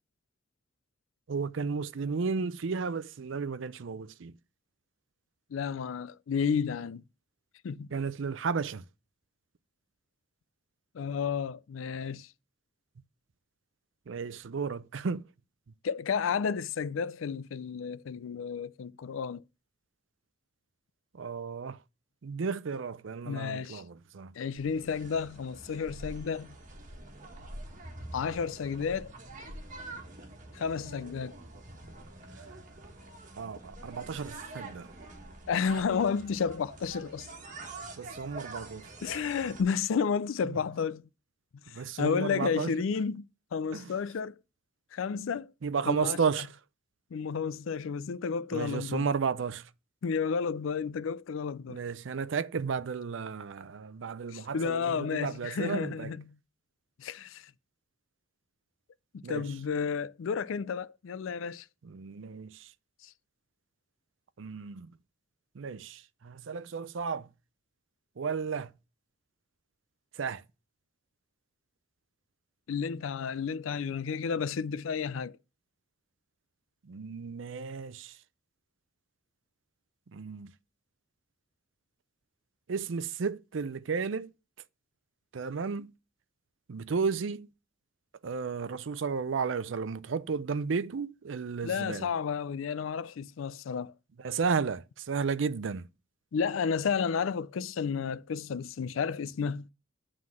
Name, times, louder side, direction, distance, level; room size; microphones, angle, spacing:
voice 1, 1.3-4.3 7.9-8.8 14.1-15.2 21.1-21.8 22.2-24.3 33.4-34.9 38.0-38.9 40.5-40.6 41.7-42.7 43.7-43.9 45.6-46.5 48.5-49.7 51.7-56.1 59.2-59.5 61.8-62.7 64.4-64.9 65.5-67.3 68.2-68.7 70.1-70.4 76.8-78.2 80.1-80.5 82.7-84.3 85.3-85.9 86.7-87.5 88.2-92.1 94.2-95.9, right 5 dB, 70° right, 0.5 m, -33 dB
voice 2, 5.5-7.0 7.6-7.9 10.9-12.3 15.8-19.4 23.3-23.8 24.4-26.6 28.1-29.1 30.5-31.3 35.5-37.3 39.0-41.0 41.7-43.2 43.5-44.3 44.9-45.5 45.9-46.2 47.1-49.1 50.0-51.8 54.3-56.4 57.0-57.4 59.1-61.6 72.7-75.4 91.6-93.9 96.3-99.6, left 6 dB, 85° left, 0.4 m, -32 dB
sound 1, 24.6-39.6, right 2 dB, 40° right, 1.5 m, -46 dB
9.5 x 3.7 x 6.1 m
head